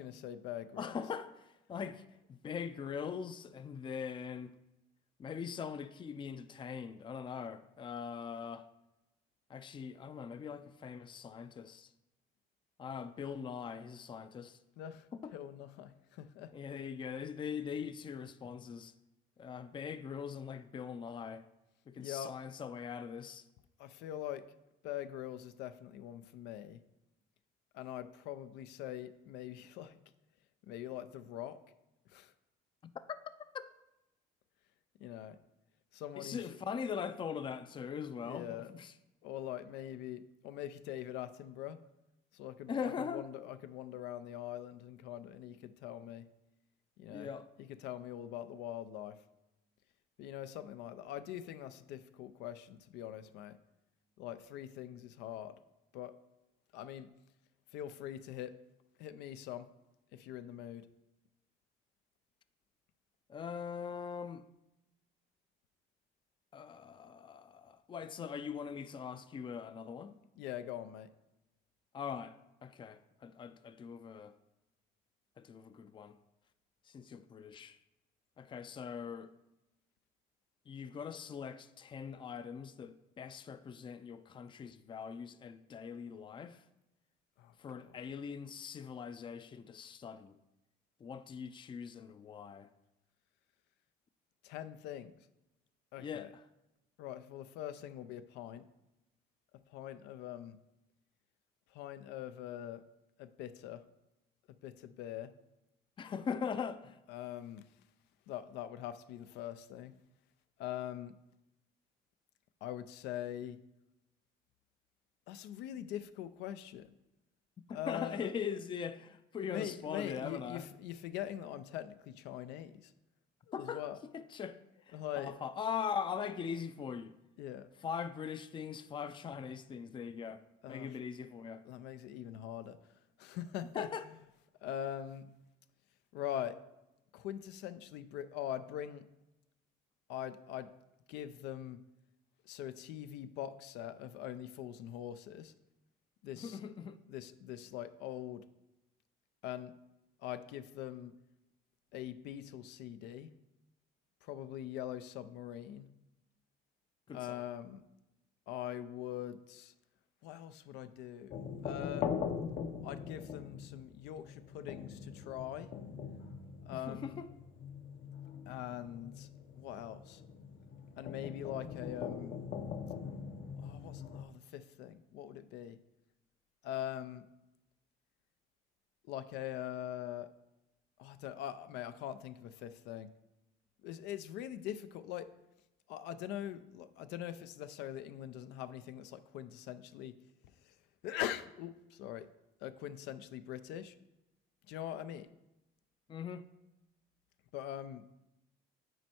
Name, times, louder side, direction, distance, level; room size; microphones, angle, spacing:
voice 1, 0.0-0.9 14.8-15.1 15.3-16.5 21.9-22.4 23.8-24.4 24.8-26.8 27.7-30.0 30.7-31.6 32.1-32.3 35.0-35.4 35.9-36.6 38.2-38.7 39.2-41.8 42.3-46.3 47.0-47.3 47.6-49.2 50.2-53.6 54.2-55.6 55.9-56.2 56.7-57.1 57.7-58.5 59.0-59.7 60.1-60.9 70.4-71.1 87.4-88.0 94.4-95.1 95.9-96.3 97.0-98.7 99.7-100.6 101.7-102.8 103.2-103.8 104.6-105.3 107.1-107.7 108.3-109.9 110.6-111.2 112.6-113.6 115.3-116.9 117.7-118.3 119.5-122.9 123.5-124.0 124.9-125.4 127.4-127.7 130.6-131.0 131.6-132.8 133.2-133.9 134.6-135.3 136.1-136.6 137.1-139.1 140.1-140.7 141.1-141.8 142.5-145.5 146.2-146.6 147.1-148.5 149.4-149.7 150.2-151.2 151.9-153.3 154.2-155.9 157.1-157.8 158.5-159.7 160.2-162.1 162.8-165.7 166.7-167.2 168.5-169.3 169.6-170.2 171.0-172.4 173.6-175.8 176.6-177.3 179.1-180.3 181.0-183.1 183.8-185.3 185.9-190.2 190.6-190.7 191.0-192.3 192.6-193.9 194.7-195.3 197.5-198.1, left 11 dB, 90° left, 0.5 m, -43 dB
voice 2, 0.8-2.0 2.3-4.5 5.2-8.7 9.5-11.9 12.8-14.6 15.1-15.3 16.5-18.9 19.4-21.5 21.9-23.4 33.1-33.2 33.5-33.7 36.2-38.9 42.7-43.3 47.1-47.5 63.3-64.4 66.5-70.2 71.9-74.3 75.4-76.2 76.9-77.8 78.4-79.3 80.7-86.6 87.6-90.4 91.0-92.7 96.0-96.4 106.0-107.0 117.7-120.7 123.5-124.6 124.9-127.1 127.8-130.4 130.7-131.6 133.7-134.1 146.3-147.0 157.1-157.4 166.7-167.3 196.1-196.4, left 7 dB, 30° left, 0.4 m, -41 dB
sound 1, 161.3-174.2, left 7 dB, 55° left, 0.7 m, -42 dB
9.2 x 4.4 x 4.3 m
cardioid pair, 110°, 17 cm